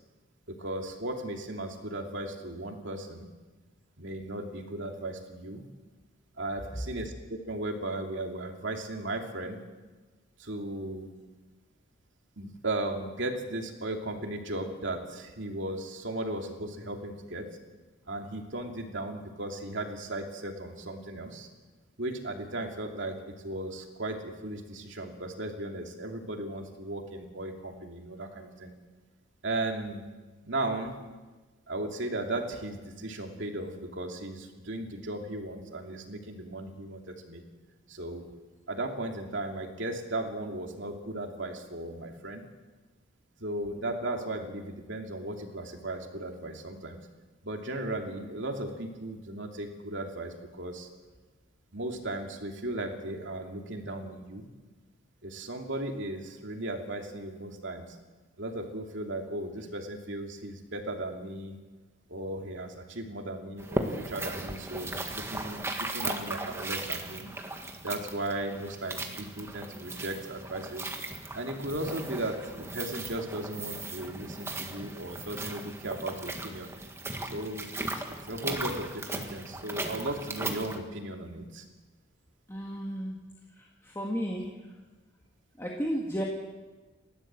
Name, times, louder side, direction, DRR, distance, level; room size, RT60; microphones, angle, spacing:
voice 1, 0.5-3.3 4.0-5.6 6.4-9.6 10.4-11.1 12.4-17.5 18.1-21.5 22.0-23.2 23.4-28.7 29.4-30.1 30.4-30.9 31.7-37.4 37.9-38.2 38.7-42.4 43.4-47.0 47.4-50.9 51.7-54.5 55.2-57.8 58.4-61.6 62.1-67.3 67.8-70.9 71.3-76.7 77.2-77.9 78.3-81.6, right 1 dB, 60° right, 2 dB, 2.7 m, -36 dB
wet footsteps, 63.6-80.8, right 2 dB, 10° right, 1.6 m, -37 dB
voice 2, 82.5-83.2 83.5-84.7 85.6-86.2, equal, 15° left, -2 dB, 1.9 m, -34 dB
29.0 x 12.5 x 7.6 m, 1.3 s
head